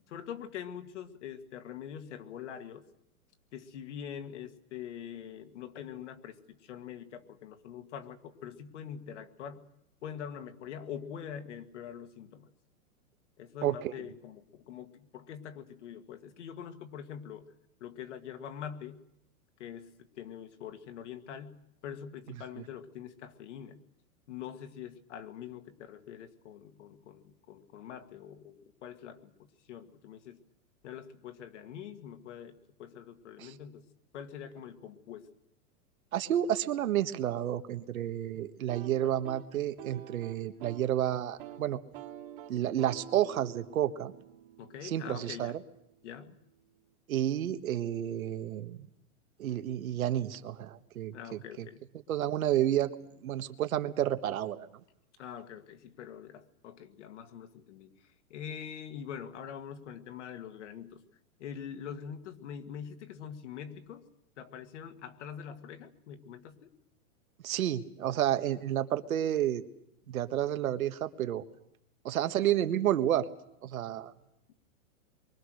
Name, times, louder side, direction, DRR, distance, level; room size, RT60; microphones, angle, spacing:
voice 1, 0.1-2.9 3.5-9.6 10.0-12.5 13.4-17.5 17.8-19.0 19.6-19.9 20.2-23.8 24.3-30.4 30.8-33.8 34.1-35.3 44.6-45.6 46.0-46.4 51.1-51.8 55.2-61.0 61.4-64.1 64.4-66.7, left 8 dB, 55° left, 7 dB, 2.1 m, -44 dB
voice 2, 13.6-13.9 33.4-33.5 36.1-41.8 42.5-44.1 44.8-45.5 47.1-48.8 49.4-51.7 52.1-52.9 53.2-54.7 67.4-69.6 70.1-71.4 72.0-73.3 73.6-74.1, right 11 dB, 75° right, 9 dB, 1.5 m, -30 dB
sound 1, 38.6-40.9 41.2-41.6 41.9-45.8, right 11 dB, 35° right, 1.8 m, -48 dB
24.0 x 23.5 x 6.5 m, 0.78 s
supercardioid pair, 175°, 43 cm